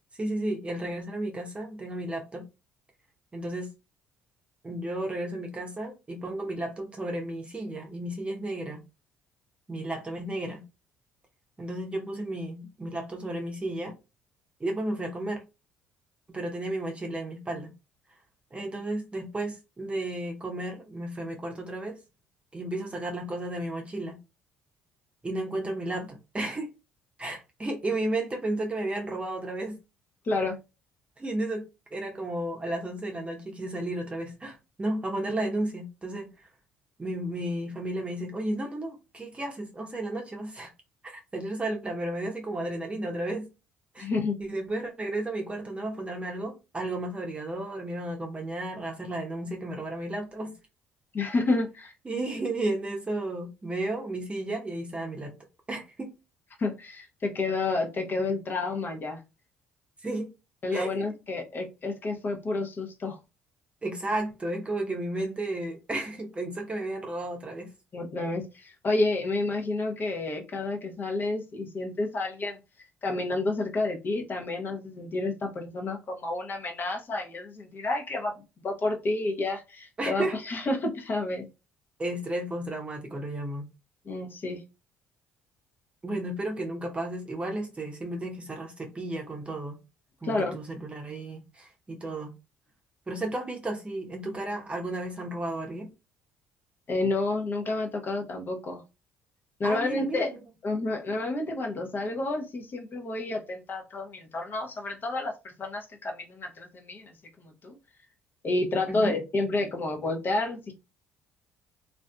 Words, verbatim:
Sí, sí, sí. Y al regresar a mi casa, tengo mi laptop. Entonces, yo regreso a mi casa y pongo mi laptop sobre mi silla. Y mi silla es negra. Mi laptop es negra. Entonces, yo puse mi, mi laptop sobre mi silla y después me fui a comer. Pero tenía mi mochila en mi espalda. Entonces, después de comer, me fui a mi cuarto otra vez y empiezo a sacar las cosas de mi mochila y no encuentro mi laptop. Y, y mi mente pensó que me habían robado otra vez. Claro. Y en eso era como a las once de la noche y quise salir otra vez. ¡Ah! No, a poner la denuncia. Entonces, mi, mi familia me dice, oye, no, no, no, ¿qué, qué haces? once de la noche vas a salir sola, pero me dio así como adrenalina otra vez. Y después regreso a mi cuarto, ¿no? A ponerme algo, algo más abrigador, me iban a acompañar a hacer la denuncia que me robaron mi laptop. Y, y en eso veo mi silla y ahí estaba mi laptop. Te quedó, te quedó el trauma ya. Sí, Pero lo bueno es que, e- es que fue puro susto exacto, es como que mi mente pensó que me habían robado otra vez. otra vez. Oye, me imagino que cada que sales y sientes a alguien caminando cerca de ti, también has de sentir a esta persona como una amenaza y has de sentir, ay, que va, va por ti y ya te va a pasar otra vez. Estrés postraumático lo llaman. Mm, sí, Bueno, espero que nunca pases. Igual este, siempre tienes que estar cepilla con todo, como que tu claro. celular ahí y todo. Pero, o sea, ¿tú has visto así en tu cara alguna vez han robado a alguien? Eh, no, nunca me ha tocado tampoco. Ah, mira, mira. Normalmente, ujú, normalmente cuando salgo, sí siempre voy atenta a todo mi entorno, sobre todo a las personas que caminan atrás de mí, así como tú, y trato Ujú. de siempre como voltear, si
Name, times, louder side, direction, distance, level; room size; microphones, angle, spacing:
voice 1, 0.2-2.5 3.3-3.7 4.6-8.8 9.7-10.6 11.6-13.9 14.6-15.4 16.3-17.7 18.5-22.0 22.5-24.2 25.2-26.7 27.2-29.8 31.2-36.5 37.0-40.7 41.0-43.5 43.9-44.1 44.4-50.5 52.0-55.3 55.7-56.1 60.0-60.3 60.7-61.0 63.8-67.7 80.0-80.4 82.0-83.7 86.0-89.8 90.2-92.3 93.1-95.9 99.6-100.3 108.9-109.2, right 1 dB, 25° right, 0.7 m, -33 dB
voice 2, 30.2-30.6 44.0-44.4 51.1-51.9 56.6-59.2 60.6-63.2 67.9-72.6 73.0-78.3 78.6-81.5 84.1-84.6 90.2-90.6 96.9-98.8 99.6-100.3 100.6-107.7 108.4-110.7, left 2 dB, 45° left, 0.8 m, -30 dB
2.5 x 2.5 x 2.2 m
hypercardioid pair, 60°, 5 cm